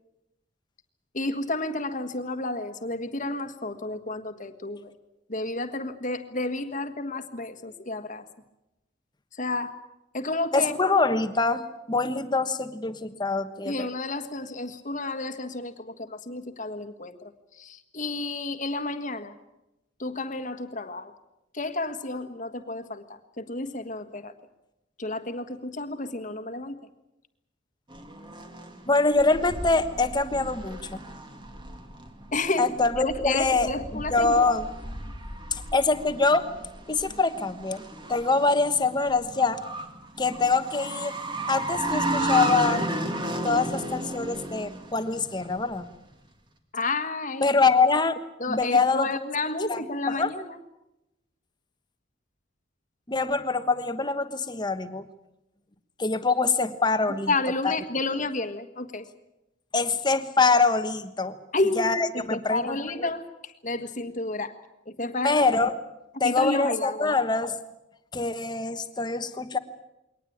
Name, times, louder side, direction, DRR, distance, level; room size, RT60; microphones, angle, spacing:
voice 1, 1.1-4.9 5.3-8.2 9.4-9.8 10.1-10.7 13.6-19.4 20.0-21.1 21.5-23.0 23.4-24.3 25.0-26.8 32.3-34.5 46.7-47.4 48.4-50.6 57.3-59.1 61.5-64.5 64.8-65.4 66.2-67.2, left 2 dB, 40° left, 10 dB, 1.6 m, -31 dB
voice 2, 10.5-11.6 11.9-13.9 28.9-30.8 32.6-33.7 34.1-34.7 35.5-36.5 36.9-37.8 38.1-39.6 40.2-41.1 41.5-42.8 43.4-45.9 47.4-48.2 48.5-49.1 49.7-49.8 50.1-50.3 53.1-55.0 56.0-57.3 57.6-57.8 59.7-61.4 61.8-63.1 65.2-65.7 66.2-67.5 68.1-69.6, left 3 dB, 20° left, 9 dB, 1.2 m, -24 dB
sound 1, 27.9-45.9, right 1 dB, 25° right, 2.2 m, -34 dB
22.5 x 18.5 x 8.7 m, 0.94 s
head